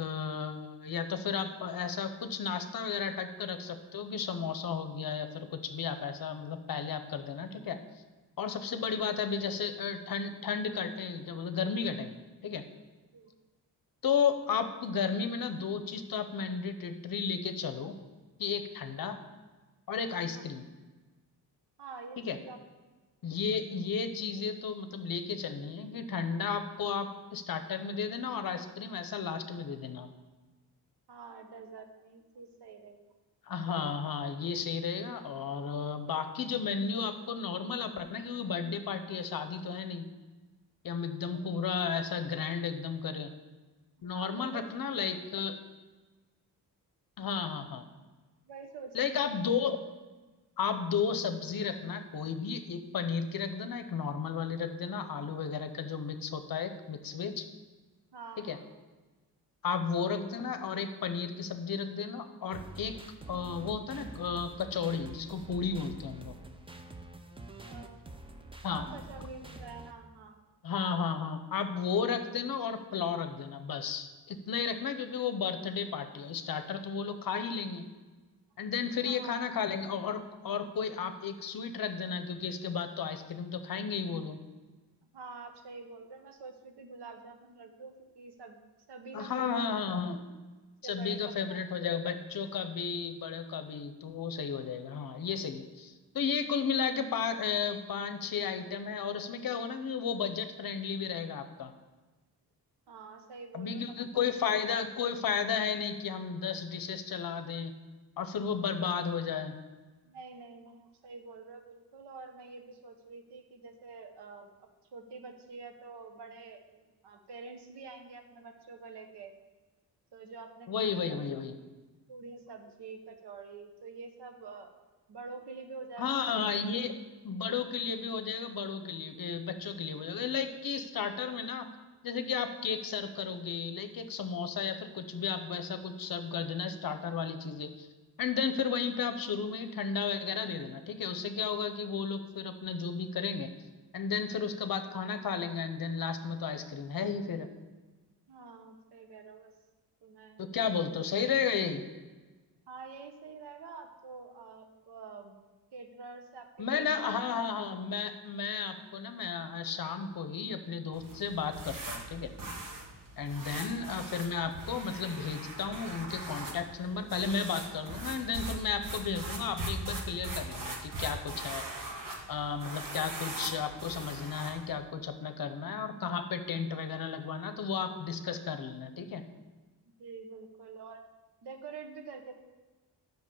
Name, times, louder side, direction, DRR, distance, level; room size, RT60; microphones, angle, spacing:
voice 1, 0.0-7.8 8.4-12.6 14.0-17.9 18.4-19.2 19.9-20.6 22.2-22.4 23.2-30.1 33.5-40.1 40.8-43.3 44.0-45.6 47.2-47.8 48.9-49.8 50.6-57.4 58.5-58.6 59.6-63.0 63.3-66.3 68.6-68.8 70.6-77.9 78.6-84.4 89.1-90.2 90.8-101.7 103.5-107.8 108.2-109.5 120.7-121.5 126.0-126.9 127.2-131.7 132.0-137.9 138.2-143.5 143.9-147.5 150.4-151.8 156.6-162.3 163.2-171.9 172.3-179.2, left 6 dB, 55° left, 9 dB, 0.7 m, -33 dB
voice 2, 21.8-22.6 31.1-33.1 41.3-41.6 44.1-44.8 48.5-49.2 58.1-58.7 67.6-70.4 79.0-79.4 85.1-88.6 88.9-89.7 90.8-91.6 102.9-104.0 110.0-119.3 120.1-121.2 122.1-124.7 125.1-126.5 148.3-149.5 150.0-150.7 152.7-155.3 155.7-157.1 163.3-163.6 179.8-181.0 181.4-182.3, right 4 dB, 70° right, 5 dB, 1.0 m, -47 dB
sound 1, 62.5-69.9, right 2 dB, 15° right, 0.5 m, -47 dB
sound 2, 160.9-174.7, right 2 dB, 50° right, 1.3 m, -41 dB
6.1 x 5.3 x 6.8 m, 1.3 s
wide cardioid pair, 120°, 41 cm